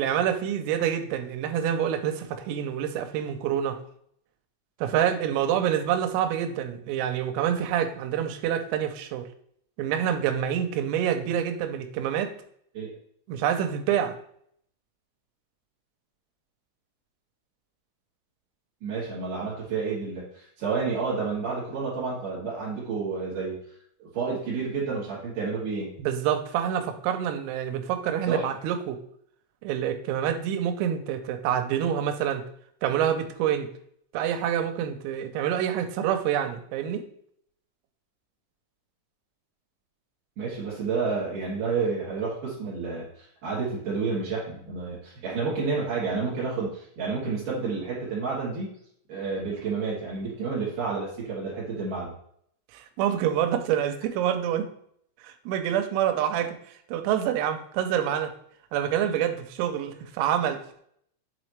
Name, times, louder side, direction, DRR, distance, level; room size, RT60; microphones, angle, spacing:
voice 1, 0.0-3.8 4.8-9.3 9.8-12.3 13.3-14.2 26.0-29.0 29.6-32.4 32.8-33.7 34.1-37.0 52.7-54.7 55.2-58.3 58.7-60.6, right 9 dB, 85° right, 7 dB, 3.3 m, -27 dB
voice 2, 18.8-23.6 24.0-25.9 28.3-28.5 40.4-48.7 49.1-52.1, right 4 dB, 45° right, -7 dB, 3.6 m, -30 dB
7.5 x 4.0 x 3.3 m, 0.67 s
omnidirectional pair, 6.0 m